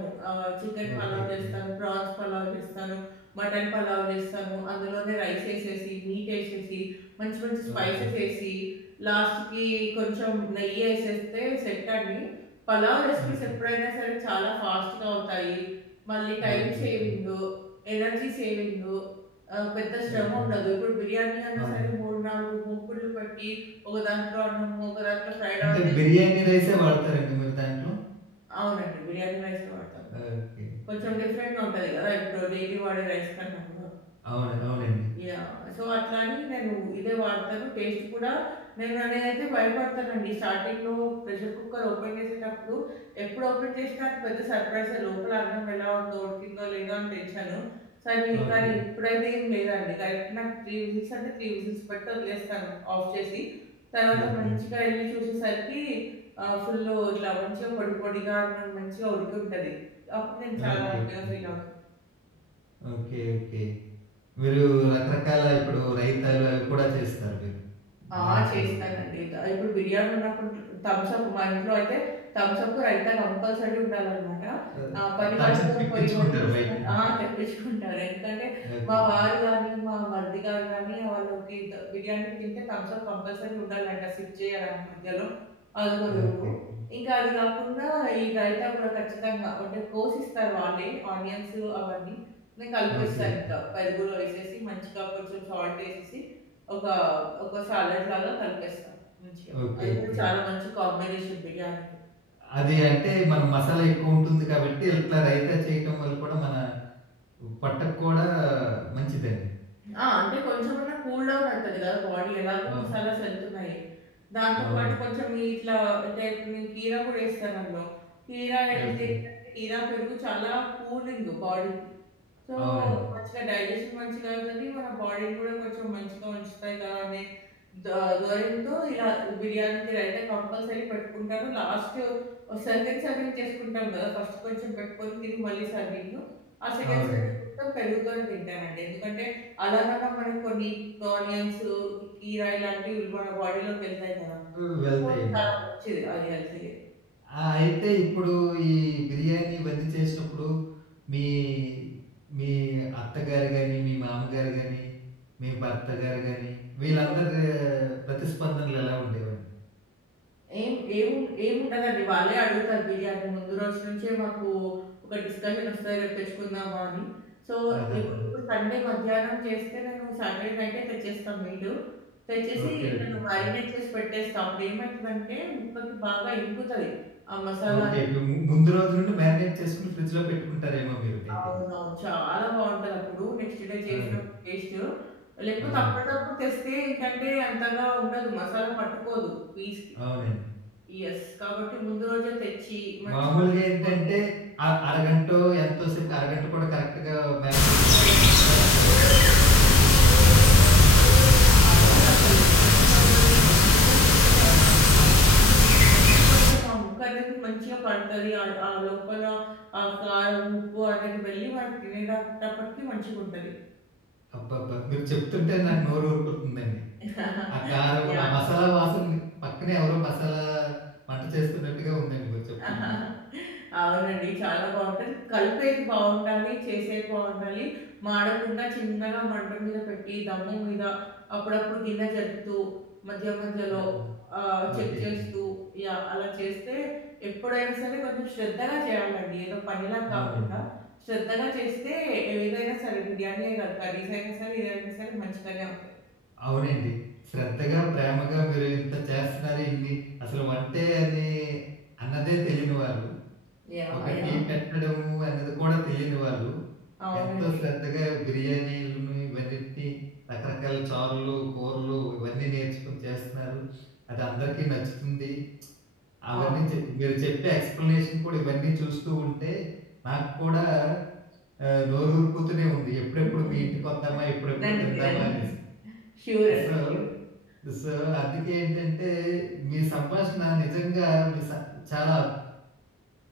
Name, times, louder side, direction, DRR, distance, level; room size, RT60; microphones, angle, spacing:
voice 1, 0.0-3.1 3.3-8.7 9.0-12.3 12.7-15.7 16.1-17.6 17.8-19.1 19.5-26.0 28.5-30.0 30.9-33.9 35.1-47.6 48.0-53.5 53.9-56.0 56.4-59.8 60.1-61.6 68.1-85.3 85.7-86.6 86.9-92.2 92.6-96.2 96.7-101.9 109.8-113.9 114.3-118.0 118.3-119.1 119.4-121.9 122.5-127.3 127.7-132.2 132.5-136.2 136.6-144.4 145.0-146.8 157.0-157.1 160.5-167.1 167.5-171.9 172.3-176.9 177.3-178.0 181.3-185.0 185.4-189.8 190.9-193.2 193.8-194.1 201.6-205.3 205.9-213.5 215.6-215.8 217.0-218.5 222.6-232.7 233.0-234.0 234.3-236.9 237.2-240.7 241.1-245.9 247.6-247.8 253.6-254.6 257.0-257.7 266.3-266.7 273.2-273.7 274.1-274.2 274.5-275.5 275.8-277.1, right 1 dB, 15° right, -8 dB, 0.8 m, -30 dB
voice 2, 0.8-1.6 7.7-8.1 13.2-13.3 16.4-16.8 20.1-20.5 21.6-21.9 25.6-28.0 30.1-30.8 34.2-35.1 48.3-48.7 54.1-54.5 60.6-61.3 62.8-63.8 64.4-67.5 68.0-68.8 74.7-77.0 78.6-78.8 86.1-86.3 86.7-86.8 92.9-93.3 99.5-100.3 102.4-106.8 107.4-109.5 112.7-112.9 114.6-114.9 118.7-118.9 122.6-123.1 136.8-137.3 144.5-145.4 147.2-150.6 151.1-152.0 152.3-154.9 155.4-159.4 167.7-168.2 172.6-173.0 177.7-181.4 183.9-184.2 185.6-185.9 189.9-190.5 193.1-194.3 194.6-201.3 202.0-202.3 205.9-206.4 214.3-216.8 217.5-220.8 221.1-222.4 233.7-233.9 234.7-235.0 240.1-240.6 246.4-246.9 247.3-251.6 252.0-253.1 253.9-256.6 257.1-260.0 260.3-263.6 264.1-265.4 266.2-269.7 270.0-271.0 271.6-275.4 276.7-277.0 277.6-282.3, right 1 dB, 60° right, -3 dB, 0.8 m, -27 dB
sound 1, 197.5-206.5, left 2 dB, 65° left, 0.5 m, -17 dB
3.4 x 2.2 x 3.3 m, 0.83 s
head